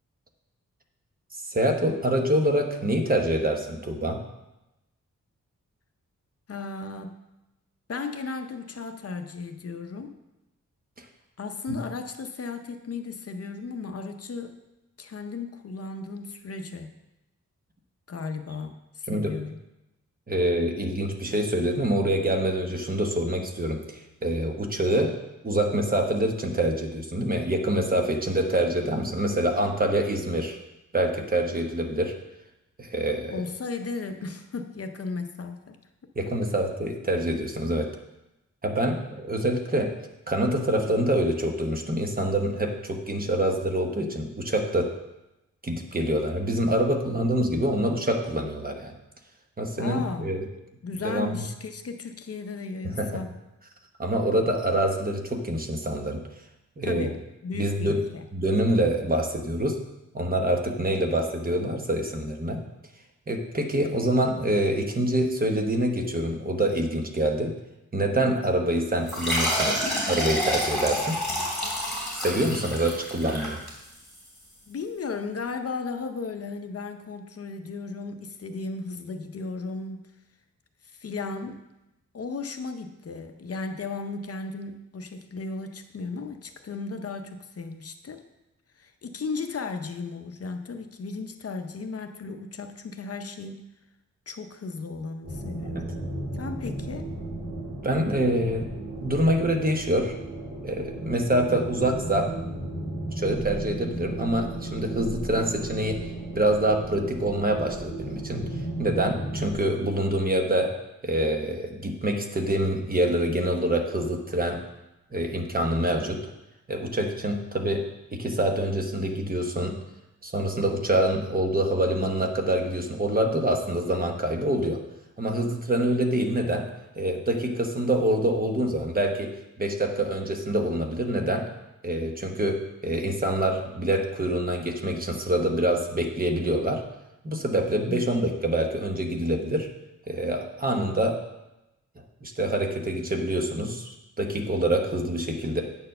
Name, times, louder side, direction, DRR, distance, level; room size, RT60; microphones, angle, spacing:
voice 1, 1.5-4.2 11.7-11.8 19.1-19.3 20.3-23.8 24.2-25.2 25.4-30.6 30.9-32.1 32.8-33.3 36.2-37.9 38.6-39.9 40.3-44.9 45.6-48.9 49.6-50.5 51.0-51.3 52.8-53.1 54.0-56.2 56.8-57.1 57.5-58.0 58.3-59.8 60.1-62.6 63.3-67.5 67.9-69.8 70.1-71.2 72.1-73.6 95.7-95.8 97.8-100.1 100.6-102.3 103.1-106.0 106.3-108.5 108.8-110.7 111.0-114.6 115.1-116.2 116.7-117.8 118.1-119.8 120.2-124.8 125.2-126.7 126.9-129.3 129.6-131.5 131.8-136.8 137.2-139.7 140.1-141.2 142.2-145.6, right 1 dB, 30° right, 3 dB, 1.0 m, -26 dB
voice 2, 6.5-7.1 7.9-10.2 11.4-14.6 15.0-16.9 18.1-19.6 33.3-35.8 49.8-50.3 50.8-53.3 56.8-57.2 57.4-58.3 74.7-80.0 80.9-81.6 82.1-88.2 88.8-93.6 94.3-95.9 96.3-97.1 137.9-138.3, left 4 dB, 50° left, 7 dB, 0.6 m, -35 dB
sound 1, 69.1-74.2, equal, ahead, 3.2 m, -28 dB
sound 2, 95.2-109.6, right 1 dB, 50° right, 3.7 m, -34 dB
8.8 x 4.5 x 6.5 m, 0.94 s
wide cardioid pair, 135°, 30 cm